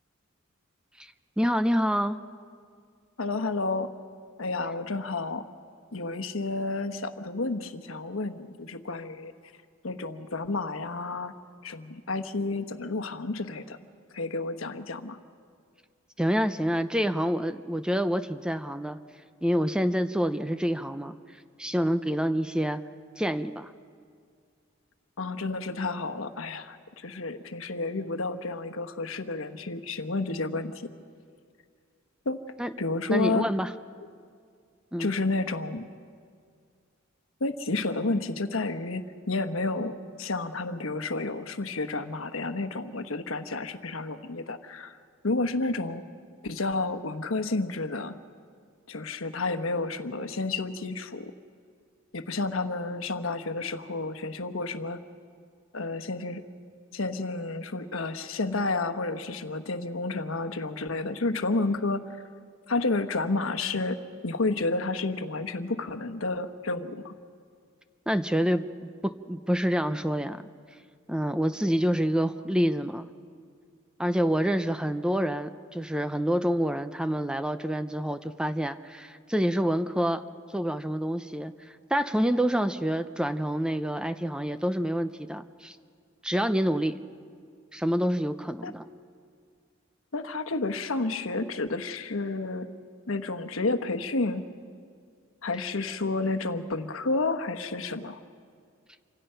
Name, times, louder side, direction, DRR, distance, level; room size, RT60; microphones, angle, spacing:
voice 1, 1.4-2.2 16.2-19.0 19.4-21.2 21.6-22.8 23.2-23.7 32.6-32.7 33.1-33.7 34.9-35.1 68.1-70.4 71.1-73.1 74.0-80.2 80.5-81.5 81.9-85.8 86.2-87.0 87.7-88.8, equal, 5° right, 10 dB, 0.5 m, -27 dB
voice 2, 3.2-3.9 4.4-5.5 5.9-9.3 9.8-11.3 11.6-13.8 14.1-15.2 25.2-30.7 32.2-32.4 32.8-33.5 35.0-35.9 37.4-45.0 45.2-46.0 46.4-48.1 48.9-51.3 52.1-55.0 55.7-56.4 56.9-62.0 62.7-64.0 64.2-67.1 88.6-88.7 90.1-92.7 93.1-94.5 95.4-98.2, left 3 dB, 75° left, 8 dB, 1.2 m, -30 dB
27.5 x 25.5 x 5.7 m, 2.1 s
head